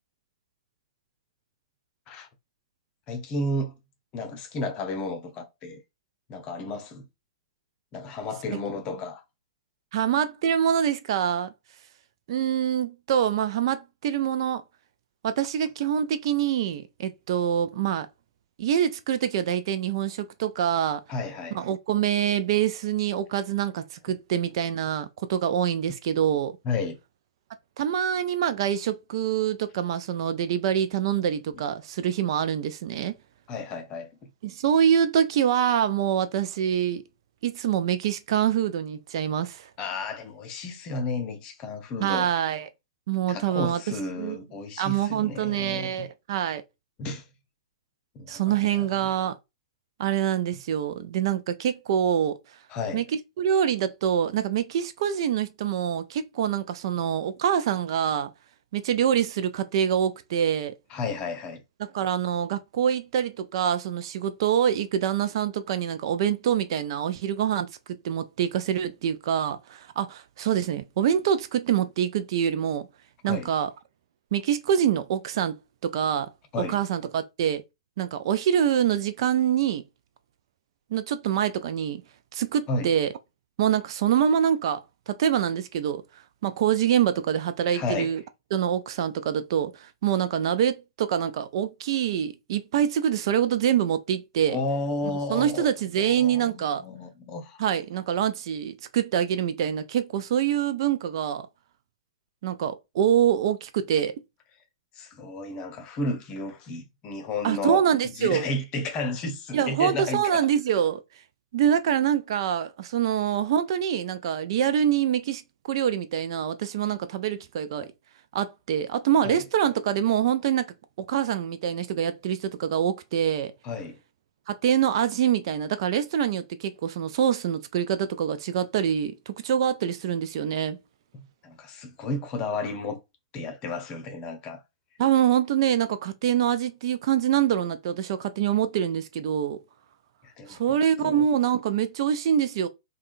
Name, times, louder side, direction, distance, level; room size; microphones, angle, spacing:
voice 1, 3.1-3.8 4.1-5.8 6.3-7.1 7.9-9.2 21.1-21.6 26.6-27.0 33.5-34.3 39.8-42.3 43.3-46.1 47.0-47.2 48.1-49.1 52.7-53.0 60.9-61.6 73.2-73.5 76.5-76.8 82.7-82.9 87.7-88.1 94.5-95.7 96.0-97.6 104.9-110.5 119.2-119.4 123.6-124.0 131.1-133.0 133.3-134.6 140.2-141.2, left 2 dB, 30° left, 0.8 m, -32 dB
voice 2, 9.9-11.5 12.3-14.6 15.2-18.1 18.6-21.0 21.5-26.5 27.8-33.1 34.4-37.0 37.4-39.7 42.0-42.7 43.1-43.8 44.2-44.4 44.8-46.6 48.3-49.4 50.0-52.4 52.9-58.3 58.7-60.7 61.9-72.9 73.2-73.7 74.3-75.6 75.8-76.3 76.7-77.6 78.0-79.8 80.9-82.0 82.3-83.1 83.6-84.8 85.1-86.0 86.4-88.2 88.5-94.6 95.3-96.8 97.6-101.4 102.4-104.1 107.4-108.5 109.5-111.0 111.5-117.9 118.3-123.5 124.5-130.8 135.0-139.6 140.5-142.7, right 9 dB, 50° right, 0.4 m, -25 dB
3.5 x 2.2 x 2.5 m
figure-of-eight pair, 110°, 3 cm